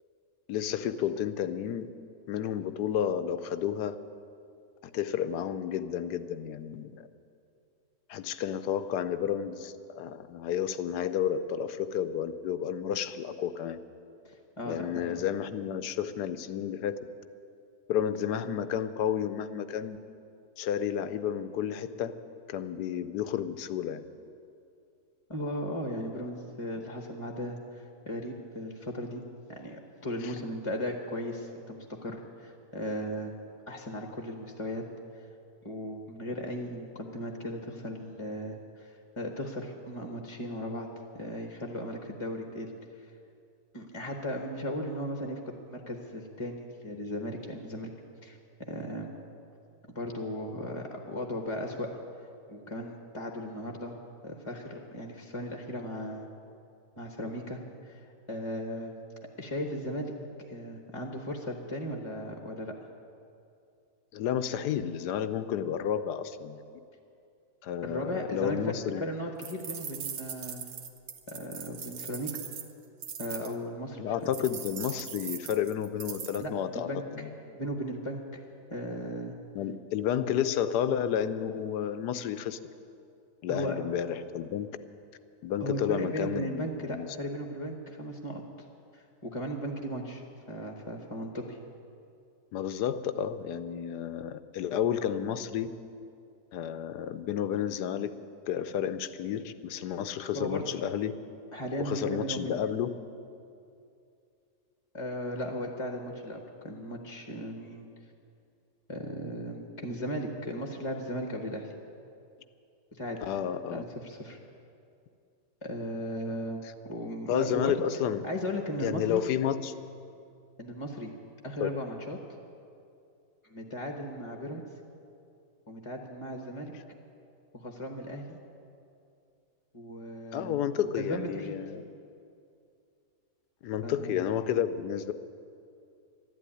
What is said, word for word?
لسه في بطولتين تانيين منهم بطولة لو خدوها هتفرق معاهم جدًا، جدًا يعني ما حدش كان يتوقع إن بيراميدز آآ هيوصل نهائي دوري أبطال أفريقيا ويبقى ويبقى المرشح الأقوى كمان، آه لإن زي ما إحنا شُفنا السنين اللي فاتت بيراميدز مهما كان قوي ومهما كان شاري لعيبة من كل حتة كان بي بيخرج بسهولة يعني. هو آه يعني بيراميدز اللي حصل معاه ده غريب الفترة دي، يعني طول الموسم أنت أداءك كويس، أنت مستقر، آآ أحسن على كل المستويات، ومن غير أي مقدمات كده تخسر ال آآ تخسر م ماتشين ورا بعض آآ يخلّوا أملك في الدوري تقِل. إمم، حتى مش هاقول إن هو مثلًا يفقد المركز التاني ل للزمالك، لإن الزمالك آآ برضه وضعه بقى أسوأ، وكمان تعادل النهارده آه، في آخر يعني في الثواني الأخيرة مع مع سيراميكا. آآ شايف الزمالك آه، عنده فرصة للتاني والّا والّا لأ؟ لأ مستحيل، الزمالك ممكن يبقى الرابع أصلًا يعني الرابع؟ آآ لو الزمالك فرق المصري فرق نقط كتير بينه وبين آآ وبين سيراميكا آآ أو المصري مش فاكر. أعتقد المصري فرق بينه وبينه ثلاث لأ نقط أعتقد. البنك، بينه وبين البنك آآ ال البنك لسه طالع لإنه المصري خسر هو الأهلي امبارح، فالبنك البنك هو طلع الفرق بينه وبين مكان البنك لأ، الفرق المصري. بينه وبين البنك خمس نقط، وكمان البنك ليه ماتش ف ف فمنطقي. ما بالضبط آه، يعني آه، الأول كان المصري آآ بينه وبين الزمالك فرق مش كبير، بس المصري هو خسر ماتش برضه الأهلي حاليًا وخسر الفرق بينه الماتش اللي وبين قبله. آآ لأ هو اتعادل الماتش اللي قبله، كان ماتش مين؟ آآ كان الزمالك، المصري لعب الزمالك قبل الأهلي وتعادل، آه، آه. تعادل صفر صفر. آآ وم آه لأ الزمالك وبرضه أصلًا عايز أقول لك إن يعني لو المصري في ماتش إن المصري آخر اتفضل. أربع ماتشات متعادل مع بيراميدز ومتعادل مع الزمالك وخسران من الأهلي و آه هو منطقي وكسبان يعني بتروجيت. منطقي يعني ف هو كده بالنسبة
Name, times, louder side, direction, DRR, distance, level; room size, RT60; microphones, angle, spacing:
voice 1, 0.5-1.9 2.3-4.0 4.9-6.9 8.1-13.8 14.6-17.0 17.9-20.0 20.6-22.1 22.5-24.0 30.2-30.3 64.1-66.6 67.6-69.0 74.0-77.3 79.5-82.6 83.4-84.7 85.4-87.1 92.5-95.7 96.5-98.1 98.5-101.2 101.8-103.0 113.2-113.8 117.3-118.2 118.8-119.7 121.6-121.8 130.3-131.8 133.6-135.1, left 9 dB, 80° left, 12 dB, 1.3 m, -31 dB
voice 2, 14.2-15.2 25.3-29.2 29.5-33.3 33.7-34.8 35.6-40.9 41.1-42.7 43.7-47.9 48.2-49.1 49.9-51.9 52.5-53.9 54.2-56.2 57.0-58.0 58.3-58.9 59.4-60.1 60.5-62.7 67.8-70.7 71.3-72.3 73.2-74.3 76.4-77.3 77.5-78.4 78.7-79.3 83.5-83.8 85.6-88.4 88.9-90.2 90.5-91.6 100.3-100.6 101.5-102.6 104.9-107.8 108.9-111.7 112.9-113.2 113.7-114.4 115.6-116.6 116.9-117.8 118.2-119.2 120.6-121.1 121.4-122.2 123.5-124.6 125.7-126.7 127.5-128.4 129.7-130.7 130.9-131.5 133.8-134.2, equal, 20° left, 3 dB, 1.0 m, -36 dB
sound 1, 69.4-73.5 74.3-76.4, right 7 dB, 70° right, 1.5 m, -40 dB
13.0 x 11.0 x 9.9 m, 2.5 s
omnidirectional pair, 1.8 m